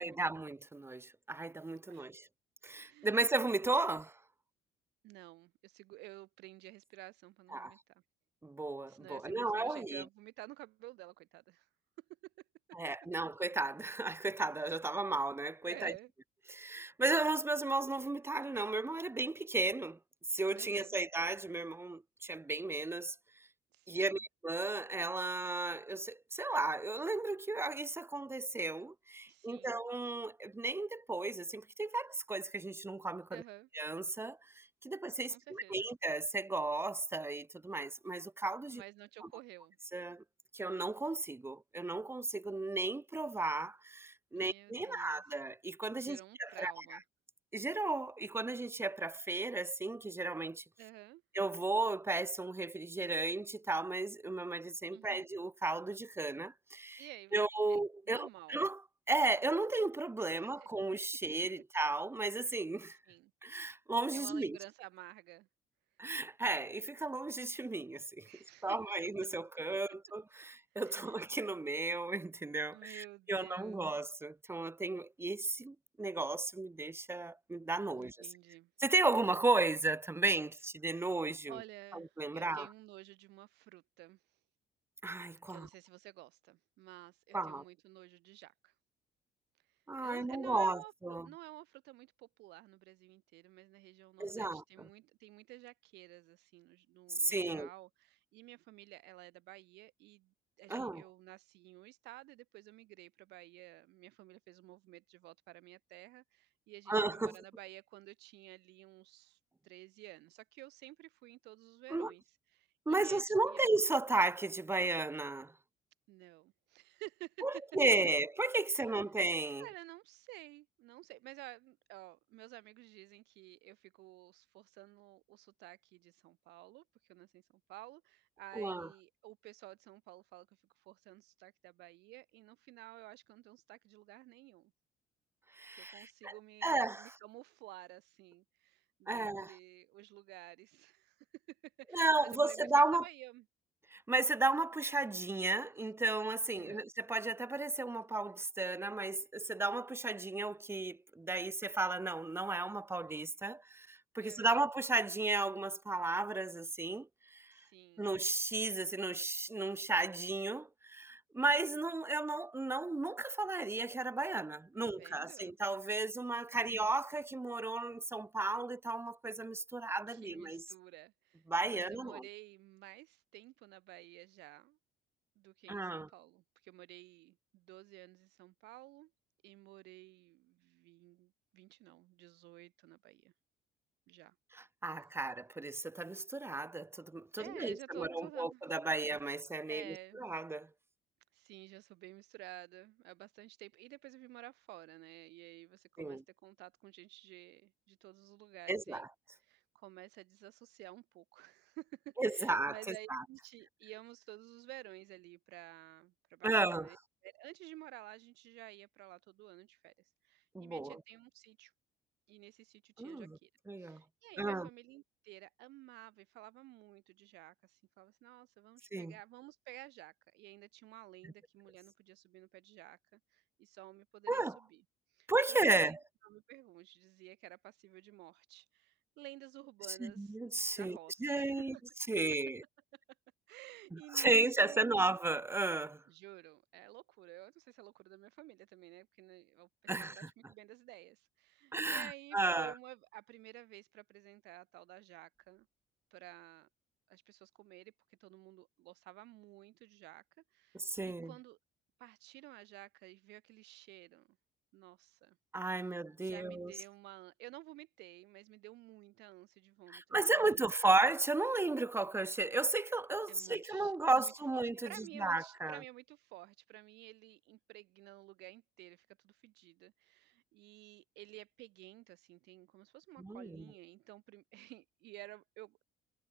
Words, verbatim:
Ai, dá muito nojo. Ai, dá muito nojo. D mas você vomitou? Não, eu segu eu prendi a respiração pra não Tá. vomitar. Boa, Senão ia boa. ser muito Não, é nojento, eu ia horrível. vomitar no cabelo dela, coitada. É, não, coitada. Ai, coitada, ela já estava mal, né, coitadinha. É. Mas os meus irmãos não vomitaram não, meu irmão era bem pequeno. Se eu tinha Uhum. essa idade, meu irmão tinha bem menos. E a minha Sim. irmã, ela eu se sei lá, eu lembro que a isso aconteceu, Sim. então, nem depois, assim, porque tem várias coisas que a gente não come quando é Aham. criança, que depois você Com certeza. experimenta, você gosta e tudo mais. Mas o caldo de Mas não te é uma ocorreu. coisa que eu não consigo, eu não consigo nem provar, nem Meu nem Deus, nada. E quando a gente gerou um ia pra trauma. gerou. E quando a gente ia pra feira, assim, que geralmente Aham. eu vou, eu peço um refrigerante e tal, mas o meu marido sempre Uhum. pede o caldo de cana. E aí Eu você eu normal. eu não é, eu não tenho problema com o cheiro e tal, mas assim, Sim. É longe uma de mim. lembrança amarga. É, e fica longe de mim, assim. Toma aí no seu canto, eu tomo aqui no meu, entendeu. Meu Eu não Deus. gosto. Então eu tenho esse negócio me deixa me dá nojo, assim. Entendi. Você tem alguma coisa também que te dê nojo? Olha, Pode eu lembrar? tenho um nojo de uma fruta, Ai, que eu não qual? sei se você gosta, mas eu tenho Qual? muito nojo de jaca. Eu Ai, não não não é uma fru gosto. não é uma fruta muito popular no Brasil inteiro, mas na região nordeste tem Exato. muito tem muitas jaqueiras, assim, no ge no no Sim. geral. E minha família, ela é da Bahia e a gen Hã. eu nasci em um estado e depois eu migrei pra Bahia, minha família fez um movimento de volta para a minha terra, e a gente foi Hã. morar na Bahia quando eu tinha ali uns treze anos. Só que eu sempre fui em todos os Ma verões. E mas você não nesse tem sotaque de baiana. Não. Por quê? Por que que você não tem? Olha, não sei, não sei. Mas, ó ó, meus amigos dizem que eu fico s forçando o sotaque de São Paulo, porque eu nasci em São Paulo, Hã. aí o pessoal de São Paulo fala que eu fico forçando o sotaque da Bahia e no final eu acho que eu não tenho sotaque de lugar nenhum. Que eu consigo me me É. camuflar, assim, É. dentre os lugares. Não, Mas eu morei você muito dá tempo na uma Bahia. mas você dá uma puxadinha, então, assim, Hã. você pode até parecer uma paulistana, mas você dá uma puxadinha, o que daí você fala: "Não, não é uma paulista", porque você dá Aham. uma puxadinha em algumas palavras, assim, Sim. no x, assim, no x num xadinho, mas não eu não não nunca falaria que era baiana, Tá nunca. Assim, vendo? talvez uma carioca que morou em São Paulo e tá uma coisa misturada Que ali, mas mistura. Mas eu baiana não. morei mais tempo na Bahia já, do que em São Hã. Paulo, porque eu morei doze anos em São Paulo e morei vin vinte não, dezoito na Bahia, já. Ah, cara, por isso você tá misturada. Tudo tudo bem É, que já você tô morou um toda pouco da Bahia, mas você é meio é. misturada. Sim, já sou bem misturada, há bastante tempo. E depois eu vim morar fora, né, e aí você começa Sim. a ter contato com gente de de todos os lugares e aí Exato. começa a desassociar um pouco. Exato, Mas aí a exato. gente íamos todos os verões ali pra pra Bahia, Hã. né. Eh, antes de morar lá, a gente já ia pra lá todo ano de férias. E minha tia Boa. tem um sítio, e nesse sítio tinha Hum, jaqueira. legal. E aí minha Hã. família inteira amava e falava muito de jaca, assim, falava assim: "Nossa, vamos Sim. pegar vamos pegar jaca". E ainda tinha uma lenda que mulher não podia subir no pé de jaca e só homem poderia Hã. subir. Por Por quê? quê? Não me pergunte, dizia que era passível de morte. Lendas urbanas da Gente, roça. gente. E Gente, essa é nesse nova. Hã. Juro, é loucura. Eu não sei se é loucura da minha família também, né, porque, né, o pessoal bate muito bem das ideias. E aí foi Hã. uma a primeira vez pra apresentar a tal da jaca pra as pessoas comerem, porque todo mundo gostava muito de jaca. E Sim. quando partiram a jaca e veio aquele cheiro, nossa, Ai, meu já me Deus. deu uma ân eu não vomitei, mas me deu muita ânsia de vômito, Mas é muito muito. forte? Eu não lembro qual que é o cheiro. Eu sei que eu eu É sei muito que eu não é muito gosto forte. muito Pra de mim é muito pra jaca. mim é muito forte. Pra mim ele impregna o lugar inteiro, fica tudo fedido. E ele é peguento, assim, tem como se fosse uma Hum. colinha, então prim e era eu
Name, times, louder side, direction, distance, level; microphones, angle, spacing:
voice 1, 0.0-2.3 2.6-4.2 7.5-7.7 8.4-10.0 12.7-15.9 16.5-20.0 20.3-23.2 23.9-33.4 33.7-38.8 39.9-40.2 40.5-47.0 47.5-50.6 51.3-57.0 57.3-58.8 59.1-63.0 63.4-64.6 66.0-68.3 68.6-78.3 78.8-81.6 81.9-82.7 85.0-85.7 87.3-87.6 89.9-91.3 94.2-94.9 97.2-97.7 100.7-101.0 106.9-107.4 111.9-112.1 112.9-115.5 117.4-119.7 128.5-128.9 135.5-136.3 136.6-137.2 139.1-139.5 141.9-143.0 143.9-157.5 158.0-170.6 171.5-172.2 175.7-176.1 184.5-190.7 196.0-196.2 198.7-199.1 202.2-203.2 206.4-206.9 210.5-211.0 213.0-213.4 213.7-214.0 214.4-214.7 218.9-219.1 224.3-224.6 225.3-226.0 230.0-231.8 232.1-232.6 233.9-236.0 239.9-240.3 241.7-242.7 250.7-251.3 255.5-256.7 259.9-265.8 273.2-273.7, right 3 dB, 15° right, 1.8 m, -34 dB
voice 2, 2.7-3.2 5.0-8.0 8.9-11.7 12.0-12.4 15.6-16.1 20.6-21.0 23.7-24.2 29.3-29.8 33.3-33.7 35.3-35.9 38.7-39.8 44.3-45.2 46.0-47.0 50.8-51.2 54.9-55.3 57.0-57.8 58.1-58.6 60.3-60.7 63.1-63.3 64.1-65.5 68.2-68.8 70.7-71.2 72.7-73.8 78.0-78.7 81.5-84.2 85.5-88.7 90.0-109.4 109.6-112.2 112.5-113.6 116.1-117.5 118.7-119.1 119.6-126.8 127.1-127.4 127.7-130.5 130.8-134.7 135.7-143.4 146.5-146.9 154.2-154.6 157.5-158.1 164.8-165.5 166.6-166.7 170.1-174.8 175.4-179.1 179.4-183.3 184.1-184.4 187.3-188.6 189.0-189.1 189.7-190.2 191.3-199.0 199.5-207.0 207.2-209.9 210.2-211.7 212.3-213.5 213.8-224.8 225.1-226.0 226.2-230.4 230.8-231.8 233.5-235.0 236.1-240.2 240.5-245.7 246.1-246.7 247.1-250.2 250.5-250.8 251.2-251.6 252.0-254.3 254.7-255.4 255.9-260.9 263.3-264.3 264.8-275.8, right 19 dB, 85° right, 7.3 m, -53 dB
cardioid pair, 110°, 17 cm